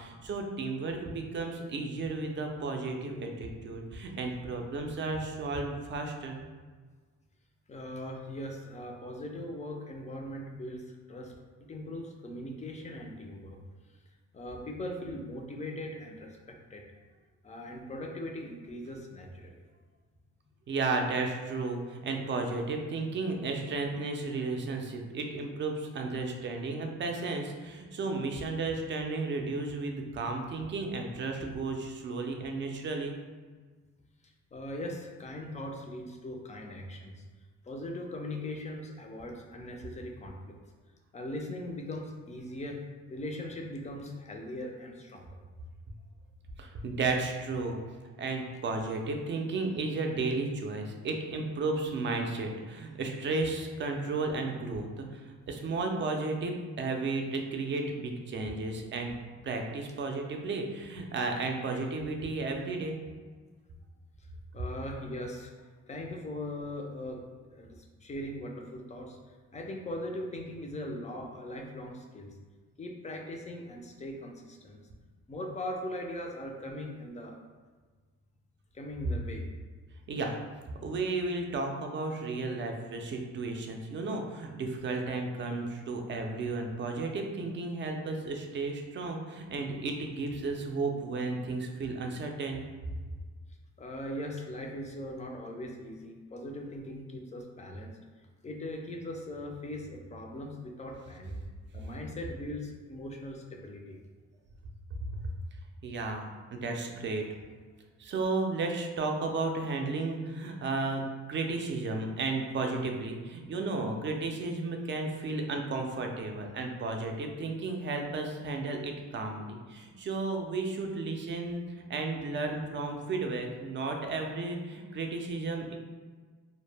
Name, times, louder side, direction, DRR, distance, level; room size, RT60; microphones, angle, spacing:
voice 1, 0.0-6.4 20.7-33.2 46.6-47.8 48.2-59.1 59.4-63.0 80.1-80.4 80.8-92.6 105.1-105.2 105.8-107.2 108.0-111.0 111.3-125.7, right 3 dB, 40° right, 3 dB, 0.4 m, -33 dB
voice 2, 7.7-11.3 11.6-13.6 14.3-16.8 17.4-19.6 34.5-37.2 37.6-40.6 41.1-42.8 43.1-45.4 64.5-65.5 65.9-67.2 67.5-69.2 69.5-72.3 72.8-74.8 75.3-77.3 78.7-79.4 93.8-97.9 98.4-101.4 101.7-104.0, left 1 dB, 25° left, 1 dB, 0.4 m, -40 dB
2.1 x 2.0 x 3.2 m, 1.4 s
cardioid pair, 90°, 30 cm